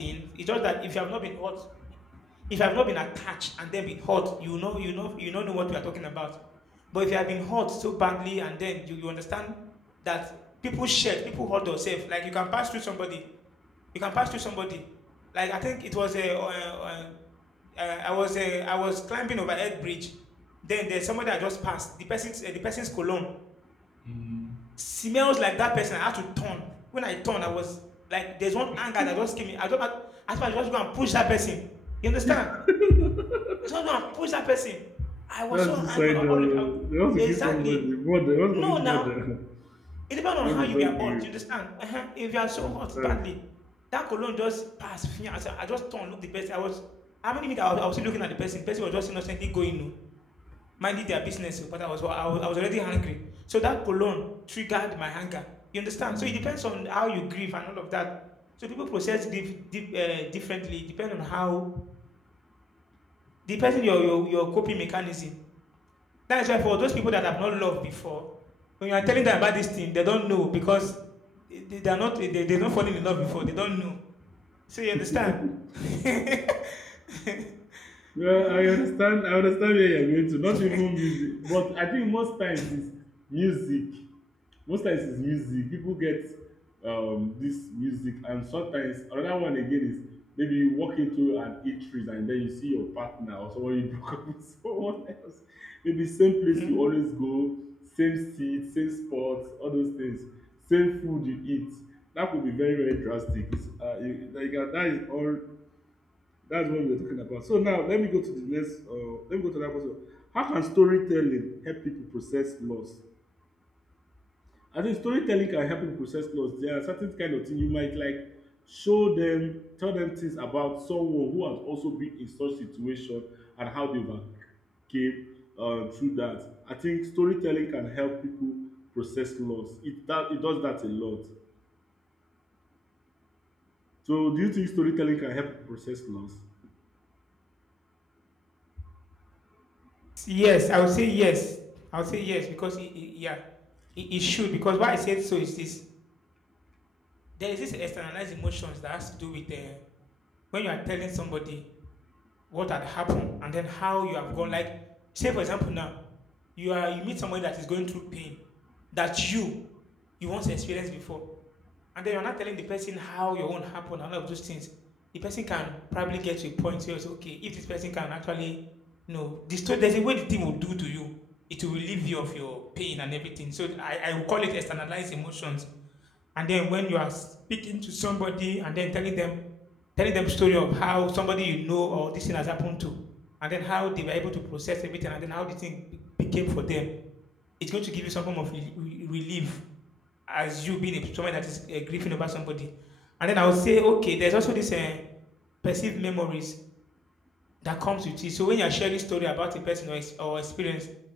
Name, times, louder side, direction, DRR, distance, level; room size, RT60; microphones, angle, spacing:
voice 1, 0.0-1.5 2.5-6.3 6.9-9.5 10.1-10.2 10.6-13.2 13.9-14.8 15.3-17.1 17.8-20.1 20.6-23.2 24.8-26.6 26.9-27.8 28.1-29.9 30.3-31.6 32.0-32.5 33.6-34.8 35.3-36.7 37.2-37.8 38.6-39.1 40.1-43.3 43.9-46.8 47.2-49.9 50.8-53.2 53.5-55.4 55.7-58.1 58.6-61.6 63.5-65.3 66.3-68.2 68.8-71.0 71.5-73.9 74.7-75.3 75.7-77.4 77.7-78.0 78.3-78.9 80.5-81.2 81.4-81.6 82.6-82.7 96.6-96.8 140.2-141.5 141.9-143.4 144.0-145.8 147.4-149.8 150.5-151.6 152.5-154.6 155.2-155.9 156.6-158.3 158.9-159.5 160.2-161.2 162.0-164.7 165.2-168.6 169.1-171.1 171.6-175.6 176.4-177.2 177.5-179.4 180.0-182.9 183.4-185.8 186.3-186.9 187.6-189.6 190.3-192.7 193.2-195.0 195.6-196.5 197.6-200.9, left 4 dB, 50° left, 6 dB, 1.0 m, -29 dB
voice 2, 24.1-24.6 28.7-29.1 32.3-33.7 35.5-39.4 40.4-41.3 42.6-43.2 49.4-49.5 56.1-56.5 69.0-69.1 74.9-75.5 78.1-82.9 83.3-83.9 84.7-86.3 86.8-90.0 90.4-94.4 94.6-97.6 98.0-100.2 100.7-101.7 102.1-105.4 106.5-110.0 110.3-112.9 114.7-118.2 118.7-123.3 123.6-124.2 124.9-125.3 125.6-126.4 126.7-128.6 129.0-131.2 134.1-136.3 148.4-148.5 154.3-154.6, left 1 dB, 10° left, 6 dB, 0.6 m, -27 dB
8.7 x 3.7 x 4.4 m, 0.80 s
supercardioid pair, 70°, 0 cm